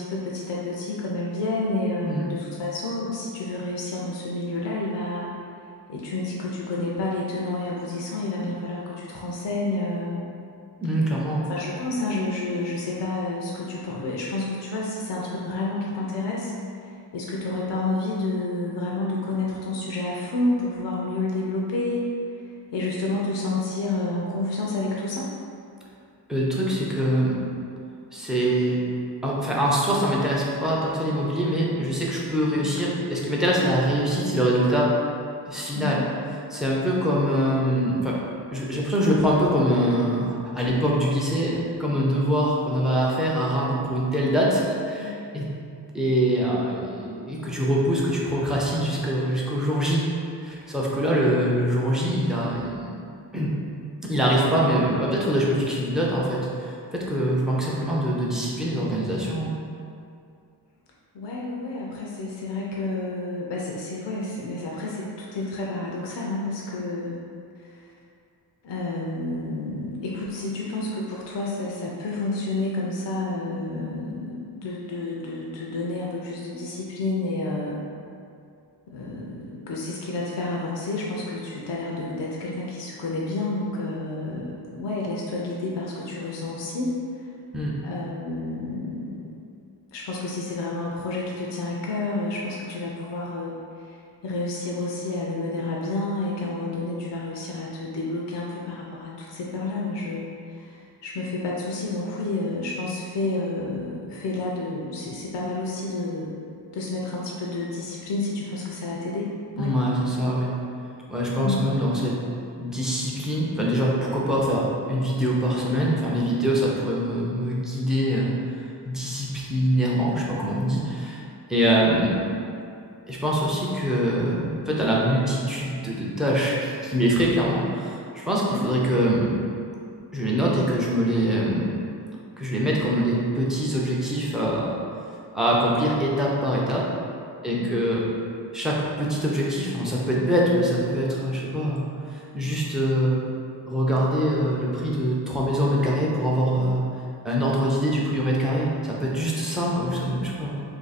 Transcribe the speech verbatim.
peu petit à petit comme elles viennent et Mmh heu, mh. de toute façon, si tu veux réussir dans ce milieu-là, il va et tu me dis que tu connais pas les tenants et aboutissants, il va bien falloir que tu te renseignes, heu Mmh, clairement. enfin, je pense, hein, je je je sais pas, heu, ce que tu pen mais je pense que, tu vois, si c'est un truc vraiment qui t'intéresse, est-ce que tu aurais pas envie de vraiment de connaître ton sujet à fond pour pouvoir mieux le développer et justement te sentir, heu, en confiance avec tout ça? Le truc, c'est que, mmh, c'est en enfin, en soi, ça m'intéresse pas tant que ça l'immobilier, mais je sais que je peux réussir et ce qui m'intéresse, c'est la réussite, c'est le résultat final. C'est un peu comme, hem, enfin, je j'ai l'impression que je le prends un peu comme un à l'époque du lycée, comme un devoir qu'on avait à faire, à rendre pour une telle date et et heu et que tu repousses, que tu procrastines jusqu'au jusqu'au jour J. Sauf que là, le le jour J, il a il arrive pas, mais bah, peut-être faudrait que je me fixe une date, en fait. Peut-être que je manque simplement de de discipline et d'organisation, hein. Ouais, ouais, ouais, après c'est c'est vrai que, bah, c'est c'est ouais, c'est mais après c'est tout est très paradoxal, hein, parce que Hem, écoute, si tu penses que pour toi ça ça peut fonctionner comme ça, heu, de de de te donner un peu plus de discipline et heu heu, que c'est ce qui va te faire avancer, je pense que tu as l'air de d'être quelqu'un qui se connaît bien donc heu, ouais, laisse-toi guider par ce que tu ressens aussi. Mmh. Hem, je pense que si c'est vraiment un projet qui te tient à cœur, je pense que tu vas pouvoir, heu, réussir aussi à le mener à bien et qu'à un moment donné, tu vas réussir à te débloquer un peu par rapport à toutes ces peurs-là. Moi, je je me fais pas de soucis, donc oui, heu, je pense fais, heu, fais-la de c'est c'est pas mal aussi de de se mettre un petit peu de discipline si tu penses que ça va t'aider. Ouais. Mouais, c'est ça, ouais. Ouais, je pense même dans cette discipline, bah, déjà, pourquoi pas faire une vidéo par semaine? Faire des vidéos, ça pourrait me me guider, heu, disciplinairement, je sais pas comment on dit et hem et je pense aussi que, en fait, à la multitude de de tâches qui m'effraient clairement, je pense qu'il faudrait que, mmh, je les note et que je me les, hem, que je les mette comme des petits objectifs à à accomplir étape par étape et que chaque petit objectif, bon, ça peut être bête, mais ça peut être, je sais pas, juste, heu, regarder, heu, le prix de trois maisons au mètre carré pour avoir, heu, un ordre d'idée du prix au mètre carré. Ça peut être juste ça, quoi, je sais je sais pas.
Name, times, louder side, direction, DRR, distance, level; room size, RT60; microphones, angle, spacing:
voice 1, 0.0-5.3 5.9-10.2 11.5-16.5 17.1-22.0 22.7-25.3 32.5-32.9 35.7-36.0 44.2-44.5 44.9-45.2 61.1-67.2 68.6-77.8 78.9-86.9 87.8-89.4 89.9-94.0 94.2-106.3 106.7-109.8 111.4-111.8 128.3-128.6 137.5-137.8, left 2 dB, 75° left, -3 dB, 0.6 m, -30 dB
voice 2, 10.8-11.5 26.3-27.4 28.1-28.8 29.2-34.9 35.4-36.0 36.5-38.2 38.5-45.5 45.9-50.0 50.4-53.0 53.3-53.5 54.0-59.6 87.5-87.8 109.6-110.5 111.1-112.2 112.6-118.3 118.8-121.2 121.5-122.2 123.1-129.3 130.1-131.7 132.4-134.7 135.3-136.8 137.4-138.0 138.5-141.8 142.1-143.2 143.6-146.8 147.2-150.5, equal, ahead, -6 dB, 0.4 m, -24 dB
2.7 x 2.6 x 4.0 m, 2.4 s
wide cardioid pair, 145°, 43 cm